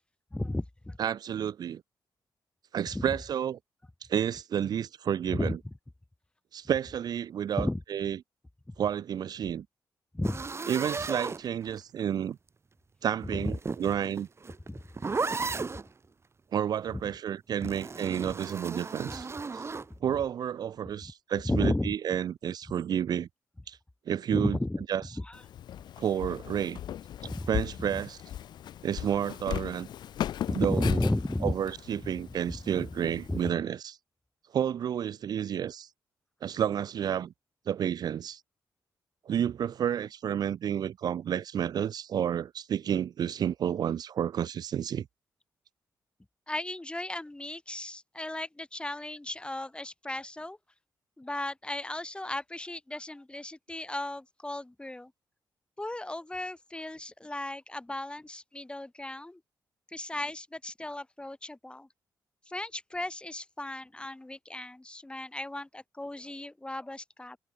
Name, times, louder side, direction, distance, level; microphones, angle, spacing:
voice 1, 0.3-1.0 2.9-3.0 5.3-5.7 7.6-7.8 8.7-8.8 10.1-10.4 13.2-13.5 13.8-13.9 15.5-15.6 16.9-17.0 17.6-17.7 18.2-18.3 21.4-21.9 24.3-24.8 25.2-25.4 27.2-27.5 27.9-28.0 30.5-31.5 32.5-32.9 33.3-33.5 46.5-50.6 51.2-55.1 55.8-59.4 59.9-61.9 62.5-67.4, left 1 dB, 15° left, 2.8 m, -34 dB
voice 2, 1.0-1.8 2.7-3.6 4.1-5.6 6.5-8.2 8.8-9.7 10.7-12.4 13.0-14.3 16.5-19.3 19.5-19.6 20.0-23.3 23.7-23.8 24.1-24.6 24.9-25.0 26.0-26.8 27.5-28.2 28.8-29.9 30.5-31.0 31.4-34.0 34.5-35.9 36.4-37.3 37.7-38.4 39.3-45.1, right 9 dB, 65° right, 0.4 m, -30 dB
Zipper for a tent or large bag, 10.2-12.0 13.2-15.9 17.6-19.9, right 4 dB, 35° right, 2.0 m, -35 dB
Walk footsteps, 25.3-33.5, left 11 dB, 80° left, 0.6 m, -38 dB
cardioid pair, 75°, 7 cm